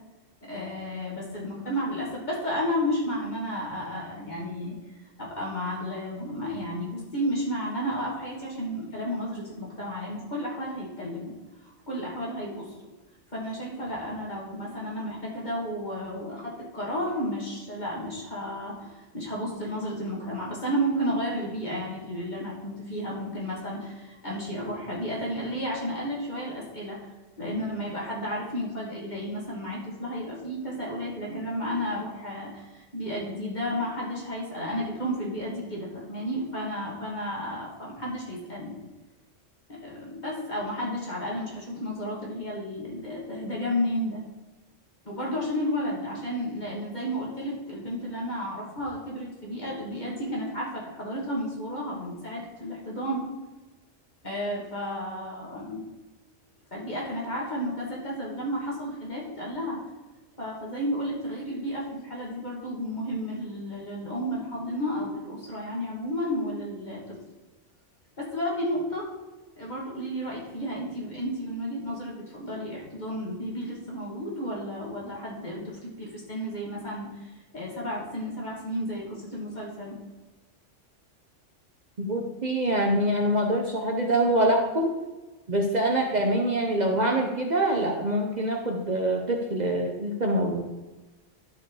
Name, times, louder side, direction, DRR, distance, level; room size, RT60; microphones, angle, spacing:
voice 1, 0.4-4.7 5.2-11.3 11.9-12.7 13.3-27.1 27.4-38.7 39.7-44.2 45.0-53.2 54.2-55.8 56.7-59.8 60.4-67.2 68.2-69.1 69.6-80.0, equal, 35° left, -4 dB, 2.6 m, -32 dB
voice 2, 82.0-84.9 85.5-90.7, right 1 dB, 40° right, 1 dB, 0.9 m, -25 dB
11.5 x 4.8 x 4.9 m, 1.1 s
omnidirectional pair, 1.3 m